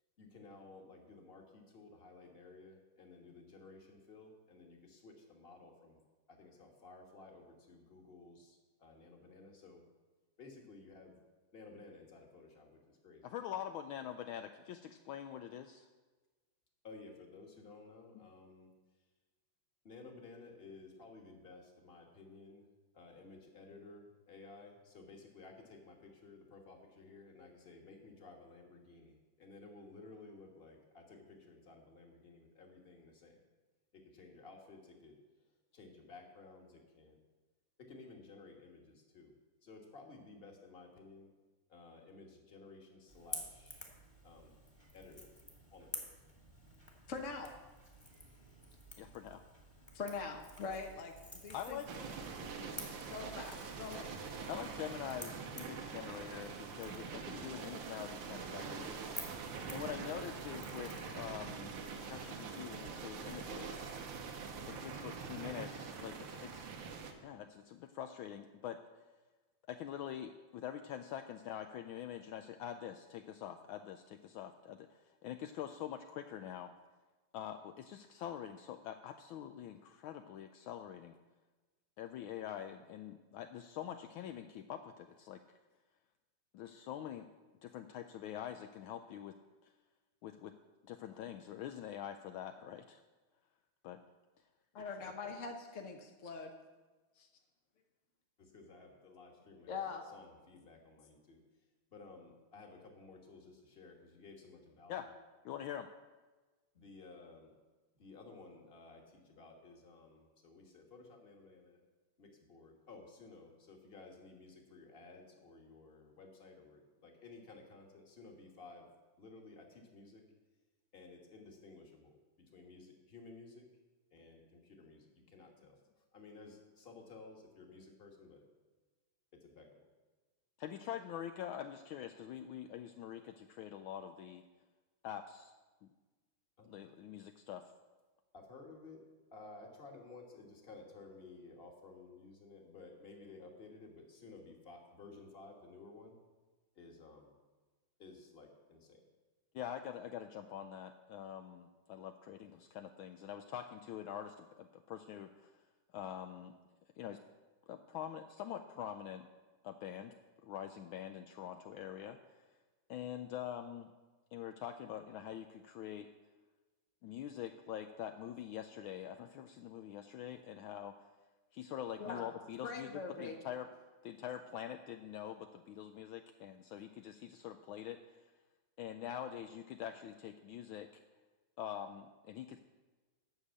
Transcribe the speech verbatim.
You can now like do the marquee tool to highlight an area and then do the generation fill, and then you can switch the model from, I think it's called Firefly, over to Google's uh, Nano Banana. So basically you have Nano Banana inside of Photoshop, which is great. I've heard a lot about Nano Banana. Could you just explain what it is? Oh yeah, for those who don't know, um, Nano Banana is probably the best, in my opinion, uh, image editor A I. So basically I can take my picture, the profile picture here, and I can say, make me drive a Lamborghini. And then it will literally look like I took a picture inside of a Lamborghini with everything the same. It could change your outfits, it could change your backgrounds, it can, it can even generate images too. So it's probably the best, in my opinion, uh, image generation slash um, editor on the phone. For now. Yeah, for now. For now, right? Like these I like I like Gemini's image generator because it can do an image now in ten seconds. And what I noticed is with um, images, it takes about two minutes. Like it's yeah, it's it's a bit frustrating, but I can literally with every ten seconds now I create a new image and I say add this, take this off, add this, take this off, add this. And it just goes so much quicker now. Uh, it's just accelerating, so uh, absolutely incredibly accelerating. Every A I, and I, there's so much you can't even keep up with it. It's like there's so many different types of A Is that can help you with with with different things. There is an A I for that, right? But I don't know. My head's gonna explode. Just because I have the live stream, like yeah. sound feedback on my YouTube. But um, I have a couple more tools just to share because you gave so much about. Yeah, you want to hear them. The uh, the other one uh, I teach about is um, so we said Photoshop, Nano Banana, Mixboard. Oh, Suno. So if you guys need music for your ads or your website or like any kind of content, Suno B five. Literally, I teach music, and it's indistinguishable between music, human music, and computer music. You cannot tell. I mean, there's subtle tells if you're a music person, but it's impeccable. Have you tried Marika? I'm just curious because we, we I use Marika to create a lot of the apps. The music stuff. I've heard of it. Uh, I tried it once. It just kind of turned me off from using it, but maybe they updated it. But Suno B five, version five, the newer one, is um is like insane. Yeah, I got I got to jump on that. Um, I love creating those kind of things. And I was talking to an artist, a, a person who, um, you know, is a prominent, somewhat prominent, a band, rising band in Toronto area, and um, and we were talking about you know how you could create music like that movie Yesterday. I don't know if you've ever seen the movie Yesterday, and how he sort of like yeah, knew all the Beatles music, movie. but the entire the entire planet didn't know about the Beatles music, and so he could just he just sort of played it. And nowadays, you could actually take music, um, and he could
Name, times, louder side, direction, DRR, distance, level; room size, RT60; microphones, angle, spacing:
voice 1, 0.2-6.0 6.3-9.8 10.4-11.2 11.5-13.3 16.8-18.7 19.8-22.7 22.9-33.4 33.9-35.2 35.7-37.2 37.8-41.3 41.7-43.8 44.2-44.6 44.9-45.3 45.7-46.1 95.0-95.1 98.4-101.4 101.9-105.1 106.7-107.5 107.9-111.8 112.2-118.9 119.2-120.2 120.9-123.6 124.1-128.4 129.4-129.7 136.6-136.7 138.3-139.0 139.3-146.2 146.7-147.3 148.0-149.0, left 3 dB, 30° left, 2 dB, 1.5 m, -55 dB
voice 2, 13.2-15.9 49.0-49.4 51.5-51.9 54.5-59.1 59.7-61.7 62.0-63.9 64.7-66.7 67.2-68.8 69.7-76.7 77.3-81.2 82.0-85.4 86.5-87.3 87.6-89.4 89.6-89.7 90.2-90.5 90.8-93.0 93.8-94.0 104.9-105.0 105.4-105.9 130.6-134.4 135.0-135.5 135.8-135.9 136.7-137.7 149.5-155.5 155.9-156.5 157.0-157.2 157.7-159.3 159.6-160.1 160.4-162.4 162.9-163.9 164.3-166.1 167.0-171.0 171.5-173.7 174.0-178.2 178.8-180.9 181.6-182.6, left 10 dB, 75° left, 7 dB, 1.2 m, -45 dB
Crackle / Crack, 43.1-61.4, left 1 dB, 15° left, 1.3 m, -52 dB
voice 3, 47.1-47.5 49.9-52.1 52.3-54.1 94.7-96.5 97.2-97.3 99.7-100.1 172.0-172.3 172.6-173.4, left 4 dB, 50° left, 3 dB, 0.9 m, -43 dB
sound 1, 51.9-67.1, right 5 dB, 80° right, 1.9 m, -44 dB
sound 2, 59.8-65.7, right 5 dB, 55° right, 0.7 m, -56 dB
8.9 x 6.6 x 8.2 m, 1.3 s
omnidirectional pair, 2.4 m